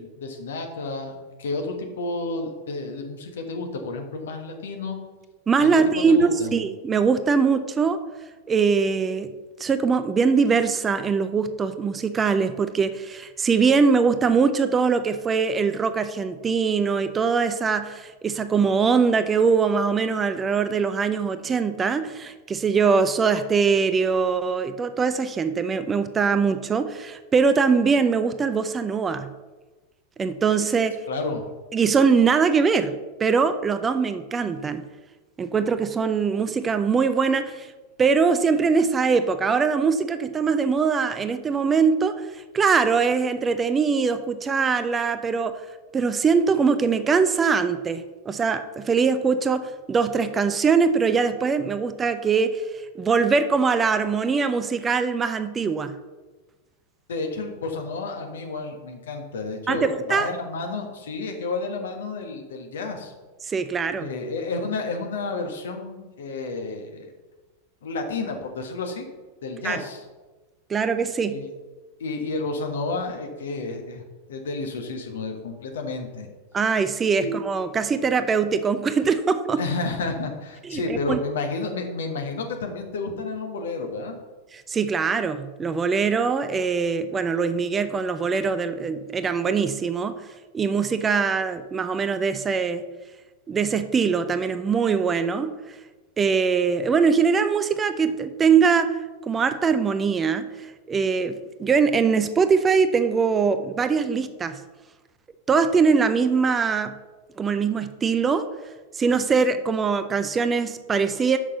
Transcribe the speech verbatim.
de Sinatra. ¿Qué otro tipo de, de música te gusta? Por ejemplo, más latino. Más ¿Qué grupo te latino, gusta? sí, me gusta mucho. eh, soy como bien diversa en los gustos musicales, porque si bien me gusta mucho todo lo que fue el rock argentino y toda esa, esa como onda que hubo más o menos alrededor de los años ochenta, qué sé yo, Soda Stereo y to- toda esa gente, me, me gusta mucho, pero también me gusta el bossa nova. Entonces, Claro. y son nada que ver, pero los dos me encantan. Encuentro que son música muy buena, pero siempre en esa época. Ahora la música que está más de moda en este momento, claro, es entretenido escucharla, pero, pero siento como que me cansa antes. O sea, feliz escucho dos, tres canciones, pero ya después me gusta que volver como a la armonía musical más antigua. De hecho, el bossa nova a mí igual me encanta. De ¿Ah, te hecho, va de gusta? la mano, sí, es que va de la mano del, del jazz. Sí, claro. Eh, es una, es una versión eh, latina, por decirlo así, del Claro, jazz. claro que sí. Y, y, y el bossa nova es que es, es deliciosísimo, de- completamente. Ay, sí, es Y, como casi terapéutico, encuentro. sí, Es pero me un- imagino, me, me imagino que también te gustan los boleros, ¿verdad? Sí, claro, los boleros, eh, bueno, Luis Miguel con los boleros del- eh, eran buenísimos y música más o menos de ese, de ese estilo también es muy bueno. Eh, bueno, en general música que t- tenga como harta armonía. Eh, yo en, en Spotify tengo varias listas. Todas tienen la misma, como el mismo estilo, sino ser como canciones parecidas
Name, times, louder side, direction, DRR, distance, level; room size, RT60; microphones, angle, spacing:
voice 1, 0.0-5.0 5.6-5.8 6.1-6.5 31.1-31.4 57.1-63.1 64.0-67.1 67.8-69.1 69.4-70.0 71.3-71.5 72.0-74.0 74.3-76.3 77.2-77.3 79.6-84.2, left 3 dB, 60° left, 4 dB, 1.4 m, -31 dB
voice 2, 5.5-8.0 8.5-9.3 9.6-29.3 30.2-31.0 31.7-32.9 33.2-34.8 35.4-37.7 38.0-42.3 42.5-45.6 45.9-52.6 52.9-55.9 59.7-60.3 63.4-64.1 69.6-69.8 70.7-71.4 76.5-79.6 80.6-81.2 84.5-90.2 90.5-92.8 93.5-95.5 96.2-98.9 99.3-104.6 105.5-106.9 107.4-108.5 108.9-111.4, right 5 dB, 20° right, 10 dB, 0.5 m, -22 dB
6.4 x 6.0 x 6.7 m, 1.2 s
figure-of-eight pair, 90°, 0 cm